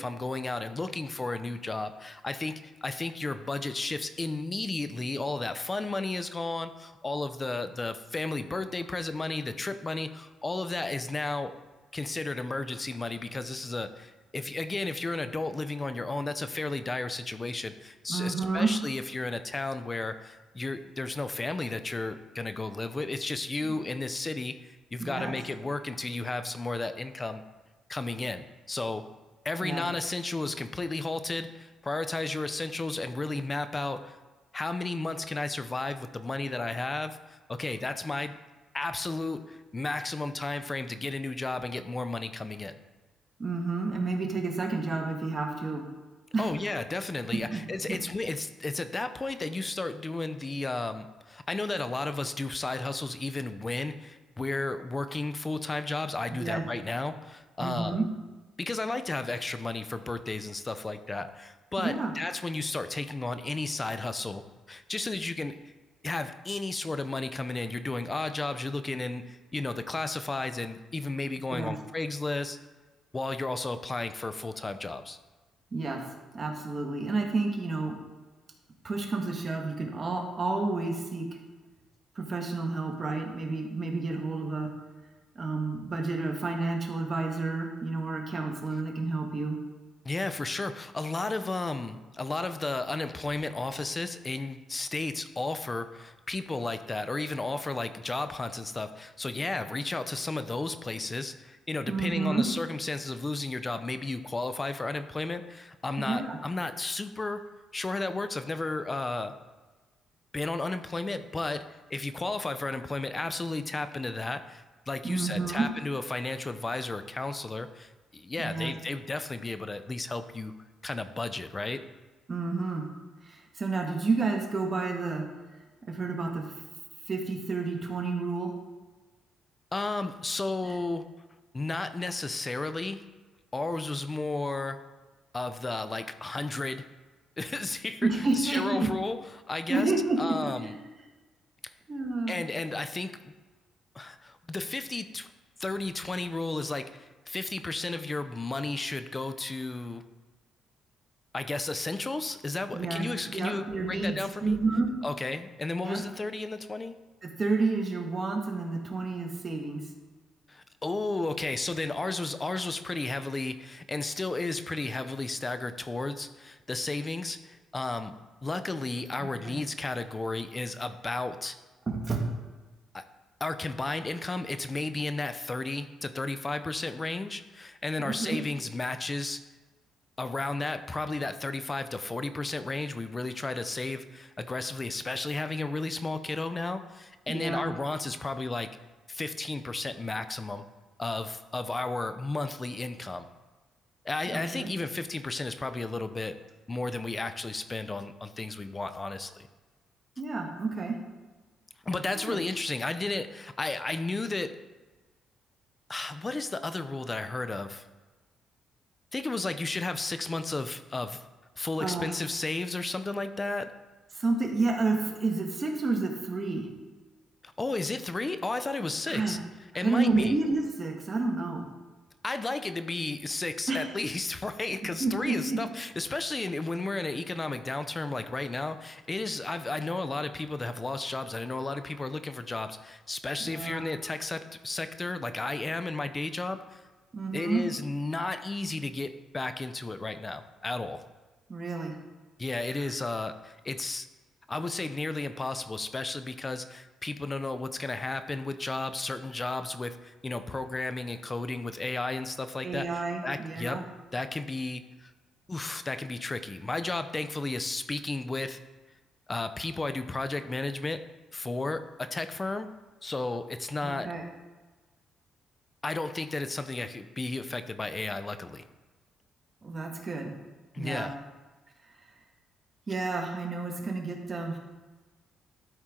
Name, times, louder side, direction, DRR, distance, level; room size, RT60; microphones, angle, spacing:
voice 1, 0.0-11.5 11.9-24.6 24.9-27.4 27.9-29.0 29.4-34.2 34.5-38.3 38.7-42.7 46.4-58.0 58.6-65.5 66.0-72.6 73.1-75.2 90.0-107.4 107.7-109.3 110.3-111.6 111.9-120.5 120.8-121.8 129.7-131.0 131.5-133.0 133.5-134.8 135.3-136.8 137.4-138.1 138.3-139.2 139.5-139.9 140.2-140.7 141.6-141.7 142.3-143.3 143.9-145.3 145.6-150.0 151.3-154.6 155.0-157.0 160.5-168.1 168.4-171.6 172.9-173.0 173.4-179.4 180.2-188.7 189.1-190.6 191.0-193.3 194.0-196.3 196.7-199.5 201.9-204.6 205.9-207.8 209.1-211.3 211.6-213.7 217.4-219.4 219.7-220.3 222.2-236.8 237.3-241.0 242.4-244.1 244.5-253.8 254.1-255.1 255.5-258.6 259.3-261.0 261.3-262.7 263.0-264.1 265.8-268.7 270.7-271.2, left 3 dB, 25° left, 11 dB, 0.6 m, -33 dB
voice 2, 18.1-18.7 23.7-23.8 25.0-25.3 29.6-29.8 43.4-45.9 46.3-46.4 47.3-47.6 47.9-48.0 56.3-56.6 57.6-58.1 61.8-62.1 71.5-71.7 75.7-76.0 76.3-77.9 78.8-81.3 82.1-84.7 85.3-89.6 101.9-102.5 106.0-106.4 115.0-115.7 118.4-118.7 122.3-122.9 123.2-125.3 125.9-126.5 127.1-128.5 130.6-130.8 138.0-138.9 139.7-140.8 141.9-142.3 152.7-154.9 155.8-156.0 157.2-159.9 169.2-169.6 171.9-172.3 178.0-178.4 187.3-187.7 194.3-194.7 200.2-201.0 202.1-202.4 211.8-212.1 214.1-216.7 219.1-219.4 219.7-221.7 223.7-223.9 225.0-225.6 233.4-233.9 237.1-237.6 241.5-241.9 242.7-242.9 252.6-253.8 263.8-264.2 269.6-270.3 270.8-271.1 272.9-274.6, right 3 dB, 35° right, 1 dB, 1.6 m, -30 dB
12.5 x 4.5 x 3.8 m, 1.3 s
cardioid pair, 90°, 0 cm